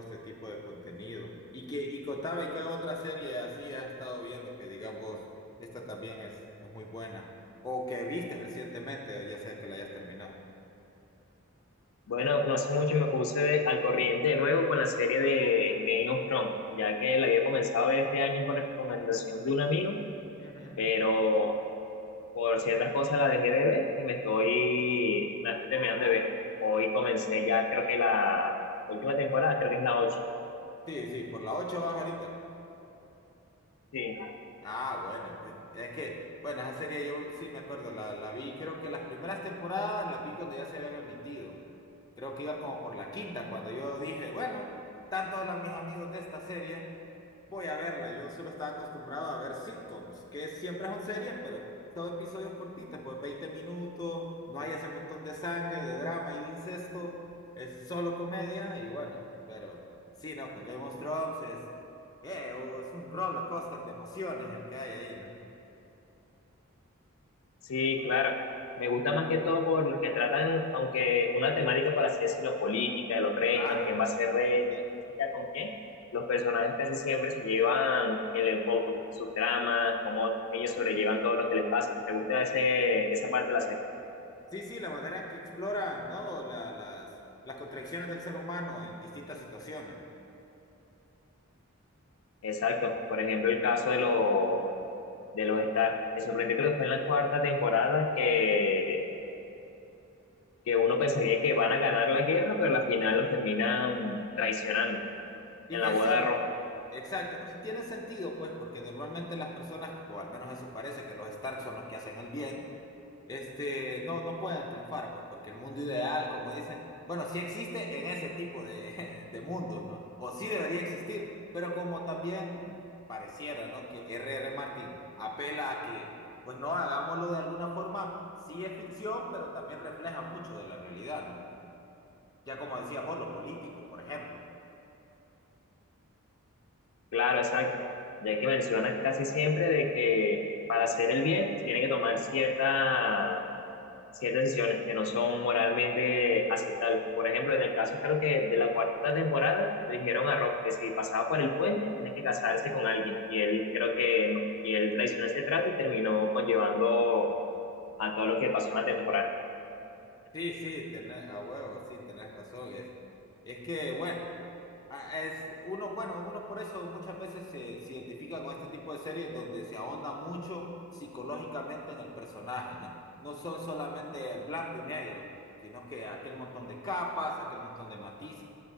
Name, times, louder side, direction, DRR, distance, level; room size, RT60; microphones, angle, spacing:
voice 1, 0.0-5.2 5.6-6.3 6.6-7.3 7.6-10.4 20.4-20.8 30.9-32.3 34.6-36.2 36.4-41.6 42.2-44.7 45.1-46.9 47.5-51.6 52.0-57.2 57.6-59.8 60.2-61.6 62.2-65.4 73.5-74.0 84.5-87.1 87.5-90.0 105.7-106.2 106.9-112.6 113.3-122.6 123.1-126.1 126.5-128.1 128.5-131.4 132.5-134.4 160.3-162.9 163.4-164.3 164.9-172.9 173.2-175.3 175.6-178.4, left 1 dB, 20° left, 0 dB, 0.5 m, -38 dB
voice 2, 12.1-20.0 20.8-21.6 22.3-26.3 26.6-28.5 28.9-30.2 33.9-34.4 67.7-68.4 68.8-75.7 76.1-83.8 92.4-94.7 95.3-99.0 100.7-105.0 105.7-106.5 137.1-137.8 138.2-140.4 140.7-143.4 144.2-157.3 158.0-159.3, left 4 dB, 70° left, 5 dB, 0.4 m, -28 dB
8.0 x 7.0 x 2.7 m, 2.9 s
head